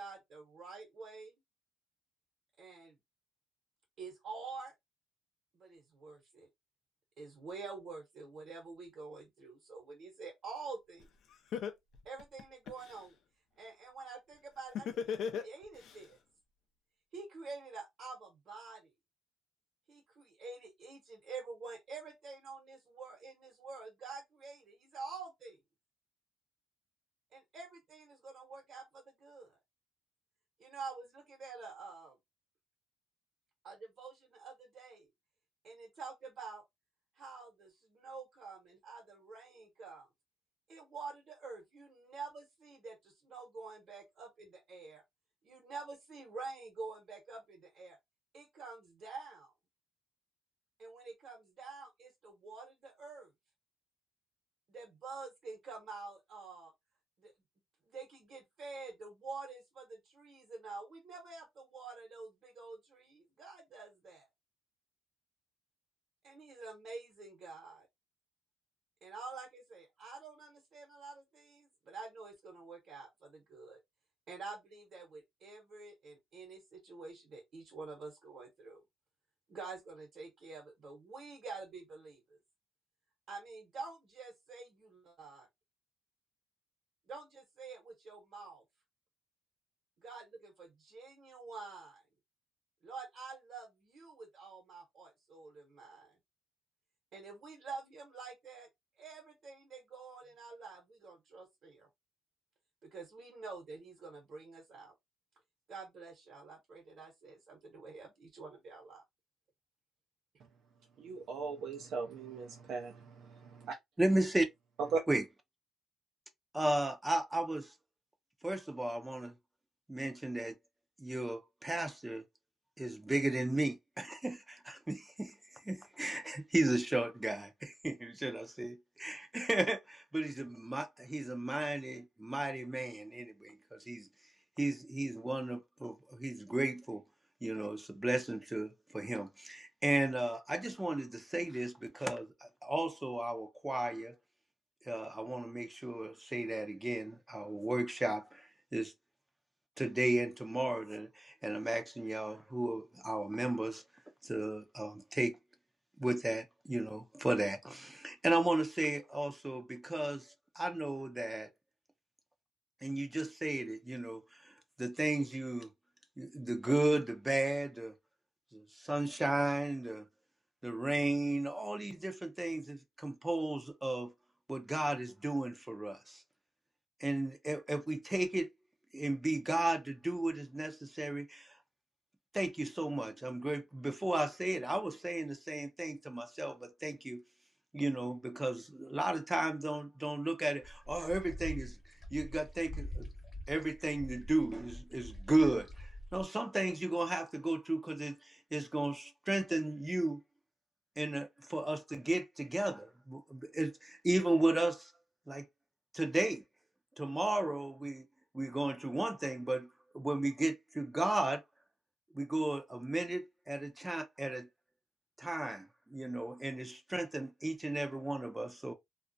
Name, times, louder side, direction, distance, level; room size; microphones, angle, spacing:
voice 1, 0.0-1.4 2.6-3.0 4.0-4.7 5.5-6.5 7.2-11.1 12.0-13.2 13.6-16.2 17.1-18.9 19.9-25.6 27.3-29.6 30.6-32.2 33.6-35.1 35.6-36.6 37.1-40.1 40.7-45.0 45.4-48.0 48.3-49.5 50.8-53.3 54.7-56.7 57.2-57.3 57.9-64.3 66.2-67.9 69.0-73.8 74.3-78.8 79.5-82.4 83.3-85.5 87.1-88.6 90.0-92.0 92.8-96.2 97.1-98.7 99.0-101.9 102.8-104.9 105.7-109.0, right 4 dB, 60° right, 1.0 m, -48 dB
Laughter, 11.0-11.1 11.5-13.0 14.7-15.9, left 7 dB, 75° left, 0.4 m, -36 dB
voice 2, 111.0-112.9 113.6-113.8 114.9-115.0, right 5 dB, 75° right, 0.5 m, -37 dB
voice 3, 114.0-114.5 115.1-115.3 116.5-117.7 118.4-119.3 119.9-120.5 121.0-122.2 122.8-134.1 134.6-137.0 137.4-144.2 144.8-148.9 149.8-153.8 154.2-155.4 156.0-160.3 160.6-161.5 162.8-164.5 164.8-165.7 166.2-167.9 168.5-170.0 170.6-174.1 174.5-176.2 177.0-178.5 178.9-181.6 182.3-187.2 187.7-191.8 192.1-193.1 193.5-200.2 201.0-204.9 205.3-205.5 205.9-206.4 207.0-208.1 208.3-209.7 209.9-211.4 212.1-214.5 215.2-218.7, right 2 dB, 15° right, 0.5 m, -34 dB
sound 1, 190.6-196.2, equal, 25° left, 0.9 m, -45 dB
2.4 x 2.1 x 2.5 m
cardioid pair, 90°, 0 cm